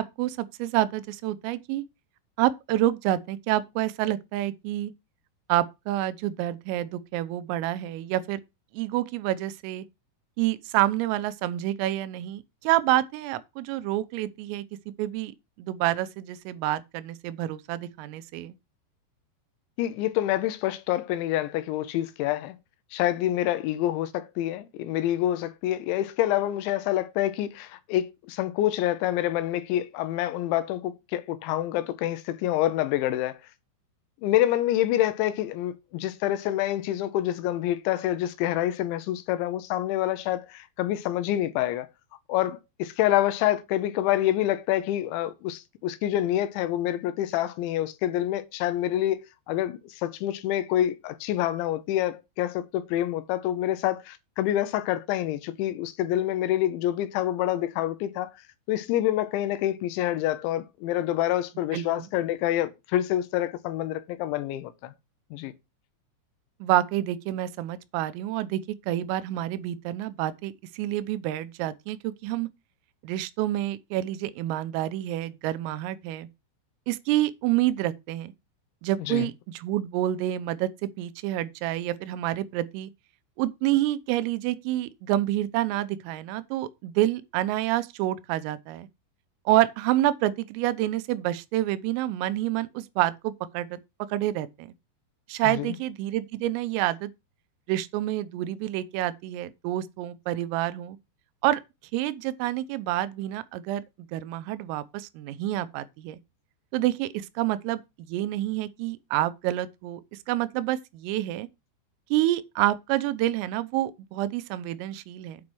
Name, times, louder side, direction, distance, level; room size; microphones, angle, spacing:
voice 1, 0.0-1.8 2.4-4.9 5.5-8.4 8.7-9.8 10.4-14.6 15.0-18.5 61.7-62.0 66.6-68.6 68.9-72.5 73.0-76.3 76.9-78.3 78.8-82.9 83.4-88.9 89.5-93.8 94.1-94.7 95.3-97.1 97.7-101.0 101.4-101.6 101.9-103.8 104.1-106.2 106.7-110.0 110.3-111.5 112.1-115.4, right 14 dB, 85° right, 3.3 m, -28 dB
voice 2, 19.8-22.6 22.9-33.4 34.2-41.9 42.3-49.2 49.5-58.4 58.7-64.9 65.3-65.5 79.0-79.3 95.4-95.7, left 13 dB, 80° left, 2.8 m, -27 dB
8.5 x 5.2 x 6.1 m
omnidirectional pair, 5.9 m